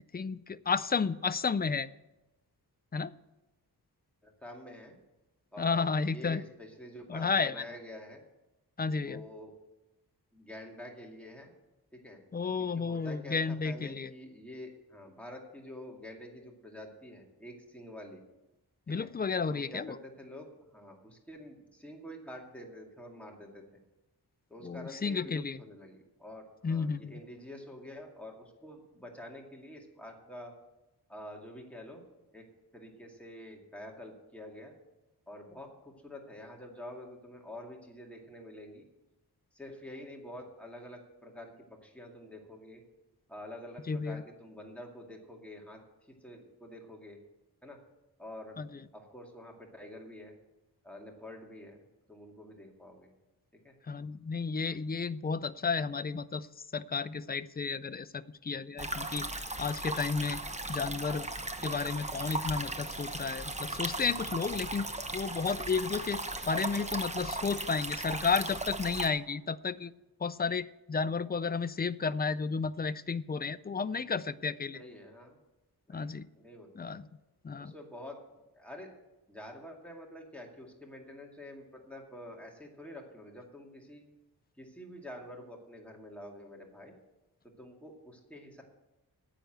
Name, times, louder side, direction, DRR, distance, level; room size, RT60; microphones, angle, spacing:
voice 1, 0.0-1.9 2.9-3.1 5.6-6.4 7.1-7.5 8.8-9.2 12.3-14.1 18.9-20.0 24.6-25.6 26.6-27.2 43.9-44.2 48.6-48.7 53.9-56.5 56.7-60.4 60.7-61.3 61.6-69.9 70.2-74.8 75.9-76.3 76.8-77.1 77.4-77.7, left 5 dB, 25° left, 14 dB, 0.4 m, -32 dB
voice 2, 4.2-5.0 5.5-8.2 9.0-9.5 10.3-11.5 11.9-12.2 12.6-18.2 18.9-19.1 19.5-23.6 24.5-30.5 31.1-32.0 32.3-32.4 32.7-34.7 35.3-38.9 39.5-42.8 43.3-45.8 46.1-47.2 47.6-47.8 48.2-50.3 50.8-51.8 52.1-53.1 53.6-53.7 74.7-75.4 75.9-77.0 77.6-78.2 78.5-78.9 79.3-84.1 84.6-86.9 87.6-88.6, left 1 dB, 5° left, -1 dB, 2.2 m, -47 dB
sound 1, 58.8-69.1, right 2 dB, 15° right, 0.8 m, -37 dB
10.0 x 8.1 x 7.9 m, 0.99 s
wide cardioid pair, 105°, 39 cm